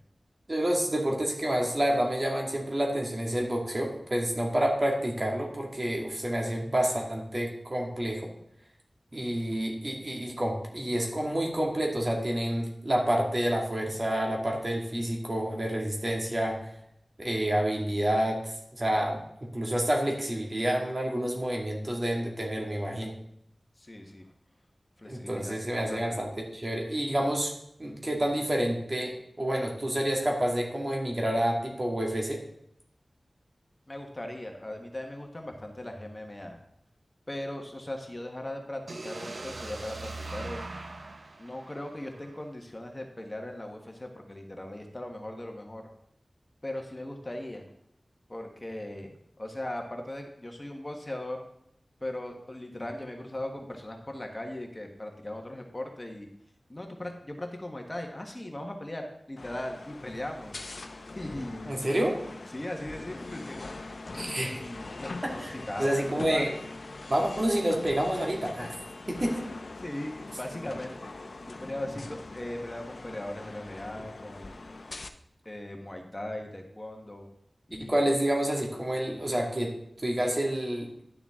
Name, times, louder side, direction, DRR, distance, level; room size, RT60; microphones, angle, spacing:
voice 1, 0.5-8.3 9.1-16.6 17.2-23.1 25.1-27.5 27.8-32.4 61.7-62.2 64.1-64.6 65.2-65.5 65.8-66.5 67.1-68.8 69.1-69.5 77.8-80.9, right 1 dB, 40° right, 0 dB, 2.2 m, -29 dB
voice 2, 23.8-24.3 25.0-26.0 33.9-36.6 37.3-40.7 41.4-45.9 46.6-47.6 48.3-49.1 49.4-51.4 52.0-56.3 56.7-60.6 61.1-61.7 62.5-63.6 64.4-66.7 69.8-71.1 71.5-74.6 75.4-77.3 77.7-78.0, left 1 dB, 30° left, 3 dB, 1.4 m, -38 dB
sound 1, 38.9-42.8, right 2 dB, 70° right, 0.8 m, -41 dB
sound 2, 59.4-75.1, left 3 dB, 70° left, 0.6 m, -42 dB
11.0 x 7.0 x 3.7 m, 0.74 s
wide cardioid pair, 55°, 0 cm